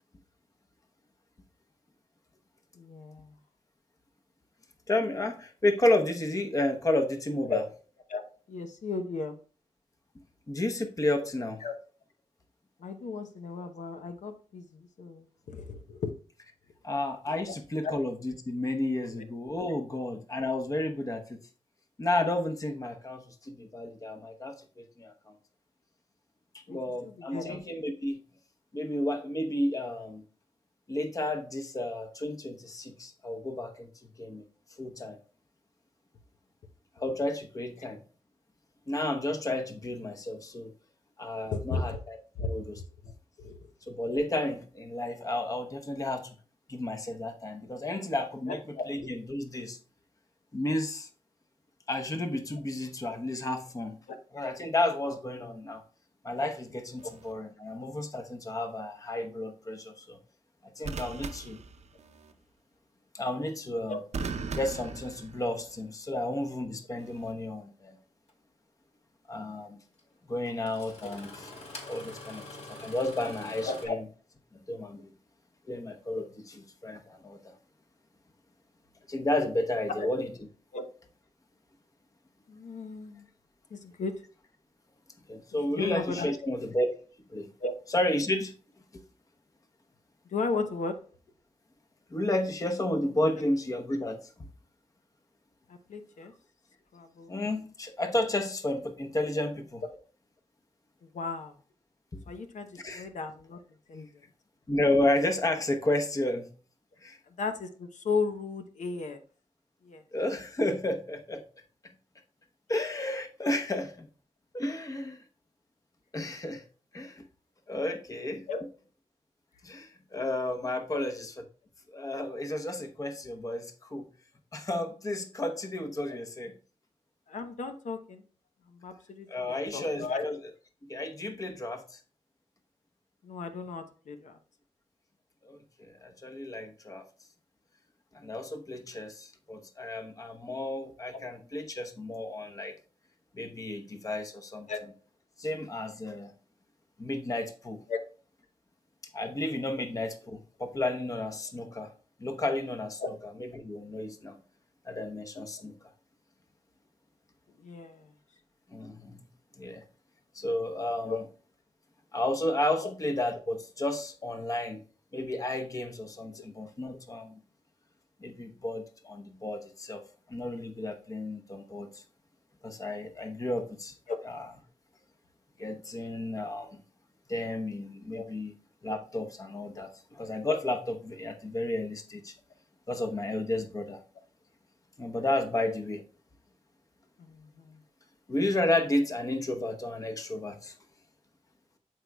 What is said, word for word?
Yeah. Tell me, ah, wait, Call of Duty, is it uh, Call of Duty Mobile? Yes, C O D M. Do you still play up to now? I do once in a while, but I got busy, so Uh, I used to play Call of Duty many years ago. Oh God, and I was very good at it. Now I don't even think my account will still be valid. I might have to create new account. it will still Well, be I'm there. thinking maybe, maybe what, maybe um later this uh twenty twenty-six, I will go back into gaming full time. I'll try to create time. Now I'm just trying to build myself, so I've not had time to do all those things. So, but later in, in life, I'll, I'll definitely have to give myself that time because anything that could make me play game those days means I shouldn't be too busy to at least have fun. Because I think that's what's going on now. My life is getting too boring, and I'm even starting to have a high blood pressure. So, I think I'll need to I'll need to uh, get some things to blow off steam so that I won't even be spending money on uh, um, going out and all those kind of things. I can just buy my ice cream at home and be playing my Call of Duty with friends and all that. I think that's a better idea. What do you think? Mm, it's good. Okay. So would Do you you like to have share any? some of the board games you play? Sorry, is it? Do I want to what? Would you like to share some of the board games you are good at? I play chess, Scrabble. Mm, ch- I thought chess is for imp- intelligent people. Wow. So are you trying to say that I'm not intelligent? No, I just asked a question. That is so rude A F. Yes. Okay. Uh, my apologies for. Uh, it was just a question, but it's cool. Uh, please continue with what you're saying. I'm done talking. I'm absolutely Uh, are done you sure? It's, talking. okay, do you play draft? No, I don't know how to play draft. Okay, I actually like draft, and I also play chess. But I am I'm more. I can play chess more on like maybe a device or something. Same as uh, midnight pool. I believe you know midnight pool, popularly known as snooker, locally known as snooker. Maybe you will know it now that I mentioned snooker. Yes. hmm Yeah. So um, I also I also play that, but just online, maybe i games or something, but not um maybe board on the board itself. I'm not really good at playing it on board because I I grew up with uh, getting um, them in maybe laptops and all that because I got laptop ve- at a very early stage because of my eldest brother. Uh, But that's by the way. Hmm. Would you rather date an introvert or an extrovert?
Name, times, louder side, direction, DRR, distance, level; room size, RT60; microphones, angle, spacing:
voice 1, 2.8-3.3 7.5-7.6 8.1-8.2 8.5-9.4 11.6-11.7 12.8-16.1 17.8-18.0 26.7-27.6 41.4-42.0 42.4-43.1 43.4-43.6 48.5-48.9 54.1-54.2 63.9-64.0 66.1-66.2 71.0-71.2 73.6-74.0 80.0-80.1 80.7-80.9 82.5-83.3 83.7-84.1 85.7-86.3 87.6-87.7 90.3-91.0 95.7-96.3 96.9-97.4 101.1-101.6 102.3-103.6 103.9-104.2 107.3-109.2 109.8-110.0 113.7-113.8 118.5-118.6 120.9-121.1 127.3-128.2 128.7-130.2 133.2-134.4 141.1-141.2 144.7-144.8 147.9-148.0 153.0-153.1 157.6-158.1 161.1-161.2 162.8-162.9 174.1-174.2 178.1-178.3 179.7-179.8 187.2-187.8, left 4 dB, 85° left, 7 dB, 0.8 m, -35 dB
voice 2, 4.9-7.6 10.5-11.6 16.8-21.4 22.0-25.4 26.5-28.2 28.7-30.2 30.9-33.9 34.2-34.4 34.8-35.2 37.0-38.0 38.9-40.7 41.2-42.2 42.5-42.7 43.8-46.3 46.7-48.6 48.9-49.8 50.5-51.1 51.9-54.0 54.3-55.8 56.2-60.2 60.6-61.6 63.1-64.0 64.5-68.0 69.3-69.8 70.3-71.5 71.9-74.0 74.7-75.1 75.7-77.5 79.1-80.3 85.3-86.9 87.3-87.5 87.9-88.5 88.9-89.0 92.1-94.3 97.3-99.8 102.8-103.1 104.7-106.5 107.0-107.2 110.1-111.4 112.7-113.9 114.5-115.2 116.1-116.6 116.9-117.2 117.7-118.4 119.6-121.3 121.9-124.1 124.5-126.5 129.3-130.3 130.9-132.0 135.4-137.0 138.1-142.7 143.3-144.7 145.4-146.3 147.0-147.8 149.1-151.9 152.2-154.4 154.8-155.7 158.7-159.2 159.6-159.8 160.3-161.2 162.1-164.8 165.1-167.4 168.2-170.0 170.3-172.0 172.6-173.9 174.2-174.5 175.6-176.7 177.3-178.5 178.8-182.4 182.9-184.0 185.0-186.0 188.3-190.7, left 1 dB, 30° left, 5 dB, 0.9 m, -32 dB
sound 1, 57.0-57.3 60.8-62.3 64.1-65.8 67.0-67.3, right 4 dB, 65° right, 0.7 m, -39 dB
Engine starting, 68.3-68.4 70.0-70.1 70.6-73.9, left 2 dB, 60° left, 2.1 m, -45 dB
12.0 x 4.7 x 2.3 m, 0.39 s
wide cardioid pair, 90°, 12 cm